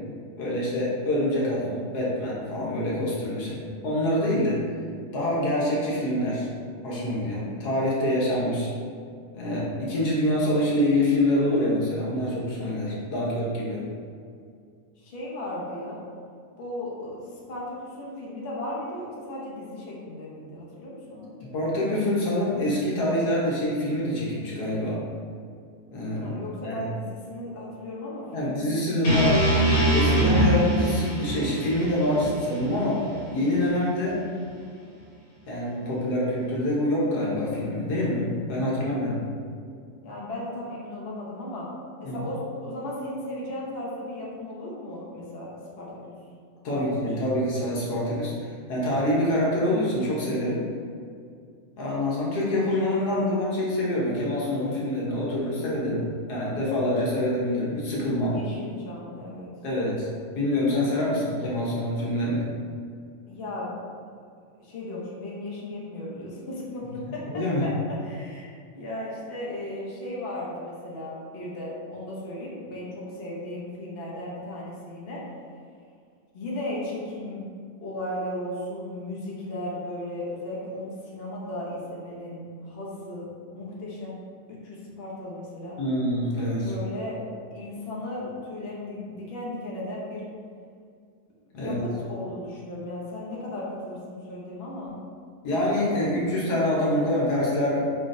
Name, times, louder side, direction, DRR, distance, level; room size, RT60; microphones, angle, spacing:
voice 1, 0.4-4.6 5.1-6.5 6.8-8.7 9.3-13.8 21.4-25.0 25.9-26.3 26.6-26.8 28.3-29.4 29.9-33.0 33.3-34.2 35.5-39.2 42.0-42.3 46.6-50.6 51.8-58.4 59.6-60.1 60.3-62.5 67.3-67.6 85.8-86.7 91.5-91.8 95.4-97.9, left 1 dB, 80° left, -6 dB, 1.6 m, -26 dB
voice 2, 15.0-16.0 16.6-21.3 26.2-28.6 29.1-29.4 40.0-41.6 42.0-45.5 45.8-46.2 46.7-46.9 58.0-59.5 63.3-63.7 64.6-75.2 76.3-77.4 77.8-83.3 83.5-84.2 84.5-85.8 86.7-87.2 87.5-90.2 91.6-94.9, left 1 dB, 45° left, -5 dB, 0.9 m, -36 dB
sound 1, 29.0-33.2, right 1 dB, 60° left, 2.0 m, -23 dB
4.7 x 3.7 x 2.6 m, 2.2 s
omnidirectional pair, 1.7 m